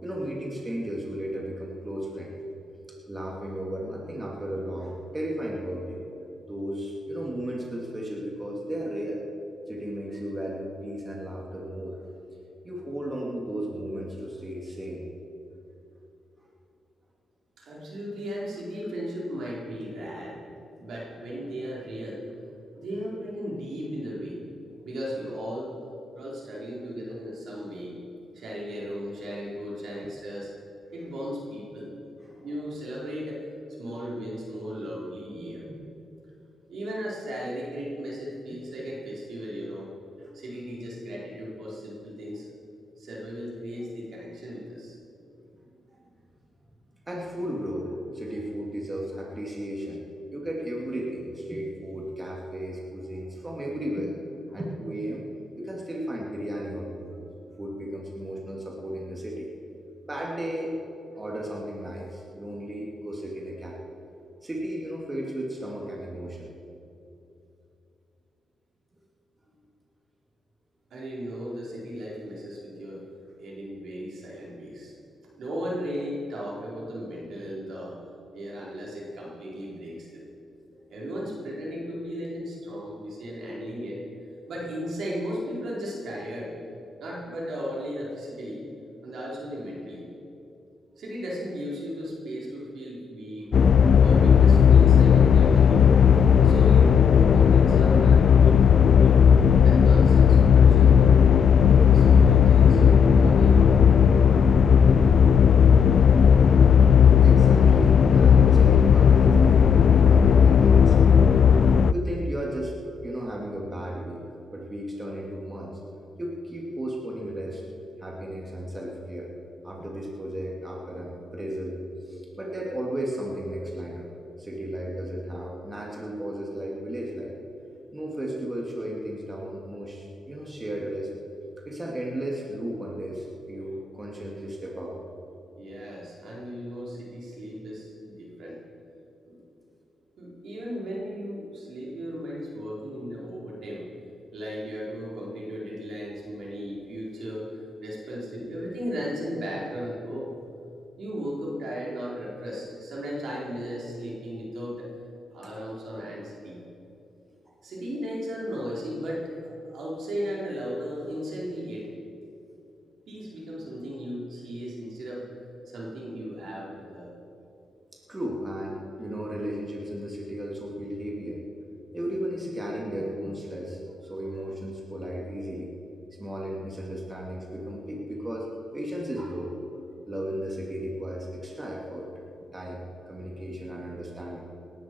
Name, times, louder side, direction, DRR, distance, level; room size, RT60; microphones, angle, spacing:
voice 1, 0.0-2.3 3.1-6.0 6.5-9.2 9.7-12.0 12.6-15.1 20.0-20.3 21.3-21.6 24.7-24.8 30.0-30.2 32.3-32.6 35.4-35.5 35.9-36.0 40.2-40.3 47.1-50.0 50.3-54.1 54.5-55.2 55.6-57.2 57.5-59.5 60.0-60.7 61.1-63.8 64.4-66.5 107.2-111.2 111.9-112.7 113.0-114.2 114.5-115.7 116.2-117.6 118.0-119.3 119.6-124.1 124.4-127.3 127.9-131.1 131.6-134.9 157.5-157.6 168.1-171.4 171.9-175.7 176.2-179.5 180.1-182.1 182.5-184.4, right 1 dB, 25° right, -2 dB, 2.8 m, -34 dB
voice 2, 17.6-20.3 20.8-22.3 22.7-24.4 24.8-25.7 26.1-28.0 28.3-30.5 30.9-31.9 32.4-33.4 33.8-35.6 36.7-39.9 40.3-42.5 43.0-45.0 70.9-73.0 73.4-74.9 75.4-78.0 78.3-80.2 80.9-84.0 84.5-86.5 87.0-88.6 89.0-90.0 91.0-93.5 94.0-95.8 96.4-99.2 99.6-100.9 101.9-104.0 135.5-138.6 139.3-139.4 140.2-143.9 144.3-150.3 151.0-154.9 155.3-156.6 157.6-159.2 159.7-161.9 163.1-165.2 165.7-167.1, equal, 75° right, -4 dB, 4.3 m, -36 dB
sound 1, 93.5-111.9, left 7 dB, 65° left, 0.4 m, -16 dB
18.0 x 13.0 x 4.8 m, 2.7 s
cardioid pair, 70°, 0 cm